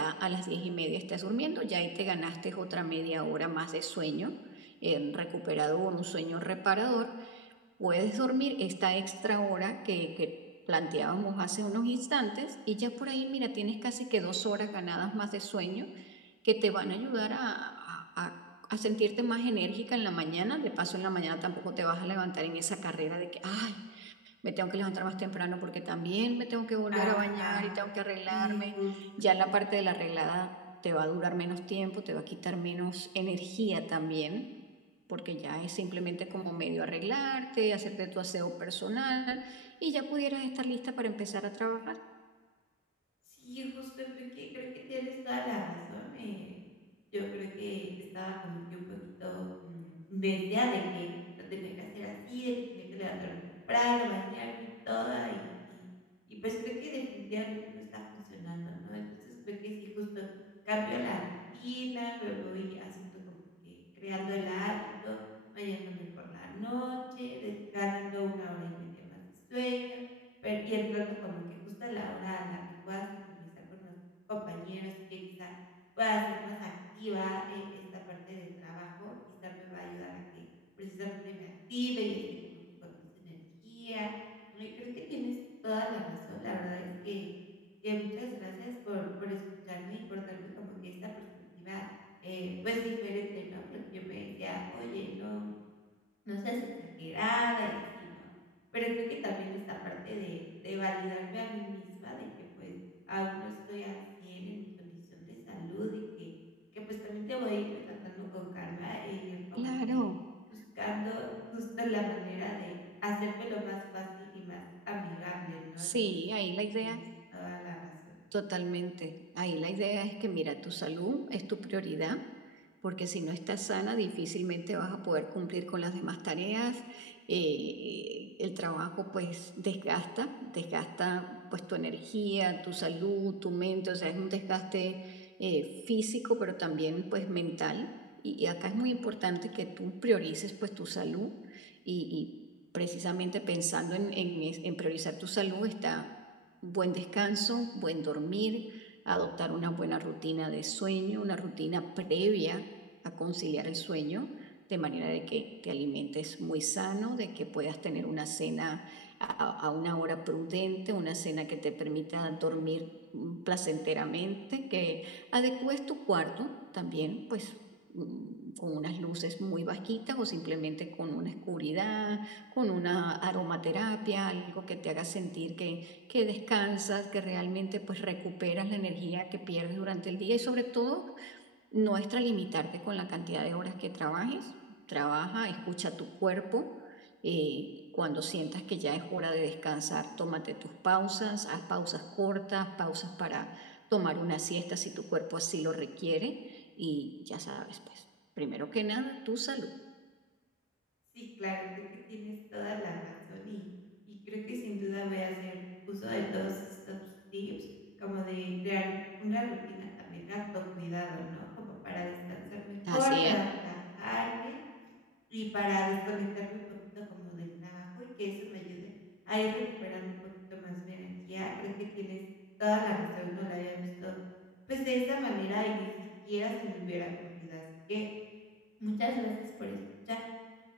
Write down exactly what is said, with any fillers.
A las diez y media estés durmiendo, ya ahí te ganaste otra media hora más de sueño, eh, recuperado un sueño reparador. Puedes dormir esta extra hora que, que planteábamos hace unos instantes y ya por ahí, mira, tienes casi que dos horas ganadas más de sueño que te van a ayudar a, a, a sentirte más enérgica en la mañana. De paso, en la mañana tampoco te vas a levantar en esa carrera de que, ay, me tengo que levantar más temprano porque también me tengo que volver a bañar y tengo que arreglarme. Ya la parte de la arreglada te va a durar menos tiempo, te va a quitar menos energía también, porque ya es simplemente como medio arreglarte, hacerte tu aseo personal y ya pudieras estar lista para empezar a trabajar. Sí, justo creo que, creo que tienes toda la razón. eh, yo creo que estaba como que un poquito mm, necia de que lo tenía que hacer así, de que tenía que levantarme temprano, bañarme y todo, y, y, y pues creo que definitivamente no está funcionando, ¿no? Entonces creo que sí, justo cambio la rutina, me voy haciendo como que creando el hábito, bañándome por la noche, de- ganando una hora y media más de sueño, pero, y entrando como que justo a la hora a la que pueda sincronizar con los compañeros y que quizá pueda ser más activa eh, esta parte del trabajo, quizá me va a ayudar a que precisamente me active y esté como que con más energía, ¿no? Y creo que tienes toda la razón, la verdad es que, que muchas gracias por, por escucharme y por darme como que esta perspectiva eh, pues diferente, ¿no? Porque yo me decía, oye, no, no seas exagerada y así, ¿no? Pero creo que también esta parte de, de validarme a mí misma, de que pues aún no estoy al cien en mi condición de salud y que, que pues también te voy a irme tratando con calma e ir como que Claro. buscando justo la manera de hacérmelo más fácil y más amigable, ¿no? Entonces Sí, ahí creo la que idea. tienes toda la razón. Totalmente. Ahí la idea es que, mira, tu salud es tu prioridad, porque si no estás sana, difícilmente vas a poder cumplir con las demás tareas. Eh, el trabajo, pues, desgasta, desgasta, pues, tu energía, tu salud, tu mente, o sea, es un desgaste eh, físico, pero también, pues, mental. Y, y acá es muy importante que tú priorices, pues, tu salud y, y precisamente pensando en, en es- en priorizar tu salud está buen descanso, buen dormir, adoptar una buena rutina de sueño, una rutina previa a conciliar el sueño, de manera de que te alimentes muy sano, de que puedas tener una cena a, a una hora prudente, una cena que te permita dormir mm, placenteramente, que adecues tu cuarto también, pues mm, con unas luces muy bajitas o simplemente con una oscuridad, con una aromaterapia, algo que te haga sentir que, que descansas, que realmente pues recuperas la energía que pierdes durante el día y sobre todo no extralimitarte con la cantidad de horas que trabajes. Trabaja, escucha tu cuerpo. eh, cuando sientas que ya es hora de descansar, tómate tus pausas, haz pausas cortas, pausas para tomar una siesta si tu cuerpo así lo requiere. Y ya sabes, pues, primero que nada, tu salud. Sí, claro, creo que tienes toda la razón y, y creo que sin duda voy a hacer uso de todos estos tips, como de crear una rutina también de autocuidado, ¿no? Como para descansar mejor, Así es. para relajarme y para desconectarme un poquito como del trabajo y que eso me ayude a ir recuperando un poquito más mi energía. Creo que tienes toda la razón, no la había visto pues de esa manera y ni siquiera se me hubiera ocurrido. Así que muchas gracias por escuchar.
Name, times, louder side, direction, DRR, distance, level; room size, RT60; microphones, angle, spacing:
voice 1, 0.0-7.5 7.8-10.3 10.7-18.3 18.7-24.1 24.4-28.7 29.2-30.5 30.8-34.4 35.1-42.0 109.6-110.2 115.8-117.0 118.3-122.2 122.8-137.9 138.2-142.3 142.7-146.1 146.6-152.7 153.2-154.3 154.7-162.8 163.1-166.5 166.7-167.5 167.9-181.4 181.7-184.5 184.9-186.6 187.2-187.7 187.9-190.4 190.8-198.0 198.4-199.7 212.9-213.4, right 4 dB, 65° right, 10 dB, 0.6 m, -33 dB
voice 2, 26.9-27.6 28.3-28.9 29.2-29.3 36.3-36.5 43.4-46.6 47.1-51.1 51.5-55.9 56.3-58.0 58.3-60.2 60.7-63.4 63.6-65.2 65.5-69.2 69.5-70.0 70.4-71.4 71.8-72.6 72.9-73.9 74.3-75.5 76.0-77.8 78.1-79.1 79.4-80.4 80.8-84.1 84.5-85.3 85.6-87.3 87.8-89.4 89.7-91.1 91.6-91.8 92.2-95.5 96.2-98.2 98.7-102.3 102.6-102.7 103.1-106.3 107.0-110.0 110.8-111.3 111.5-112.7 113.0-115.9 116.9-117.0 117.3-118.1 201.1-201.6 202.1-203.7 204.1-205.6 205.9-207.0 207.3-207.5 208.0-214.6 215.3-216.6 217.1-218.9 219.3-220.1 220.5-221.7 221.9-222.2 222.6-224.1 224.7-227.6 227.9-228.1 228.8-229.8 230.1-230.2, left 1 dB, 70° left, -4 dB, 4.0 m, -37 dB
18.0 x 16.5 x 2.5 m, 1.4 s
head